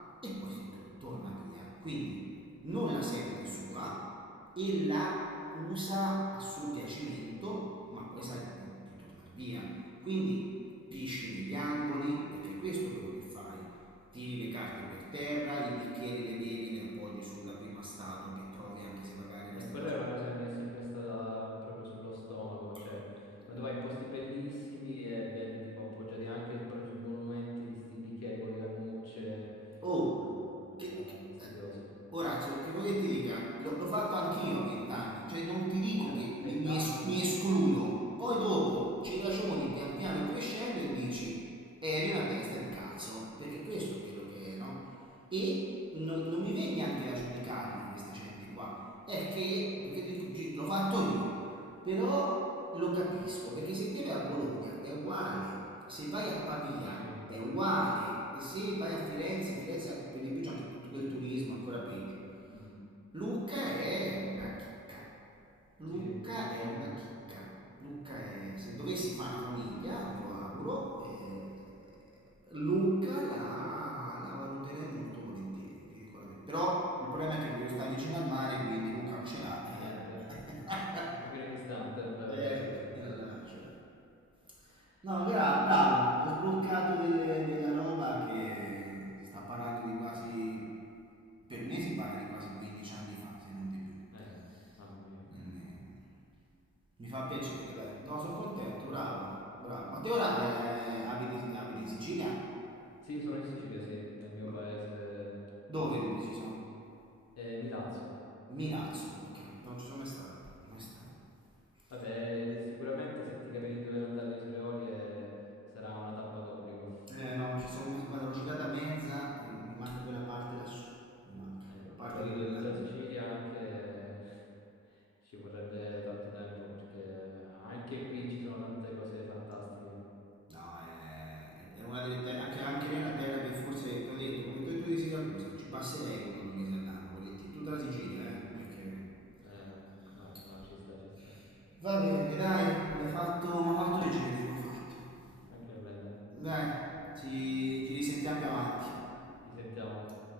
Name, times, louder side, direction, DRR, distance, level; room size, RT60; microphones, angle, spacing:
voice 1, 0.2-2.2 2.6-4.0 4.6-10.5 10.9-13.7 14.1-19.7 23.4-23.5 29.8-30.3 30.8-31.0 31.4-31.5 32.1-41.5 41.8-44.9 45.3-51.4 51.8-62.3 63.1-65.1 65.8-67.5 67.8-71.7 72.5-81.3 82.3-83.8 84.6-84.7 85.0-90.7 91.5-94.0 95.3-95.9 97.0-102.5 104.4-104.6 105.7-106.6 108.5-111.2 117.1-120.9 121.3-122.7 130.5-139.1 139.5-139.6 140.1-140.6 141.2-145.6 146.3-149.6, right 1 dB, 20° right, -6 dB, 0.3 m, -36 dB
voice 2, 19.5-23.0 23.5-29.5 30.2-30.3 30.7-31.8 36.1-37.1 56.9-57.5 62.4-62.8 65.9-66.9 79.7-80.5 81.2-82.8 83.0-83.2 84.8-84.9 94.1-94.5 94.8-95.2 98.8-98.9 103.0-105.4 105.7-106.1 107.4-108.1 111.9-115.3 115.7-116.9 121.7-124.4 125.2-130.0 139.4-141.3 143.0-143.1 145.5-146.2 149.5-150.0, left 1 dB, 55° left, -4 dB, 0.6 m, -41 dB
2.7 x 2.2 x 3.2 m, 2.6 s
wide cardioid pair, 105°, 30 cm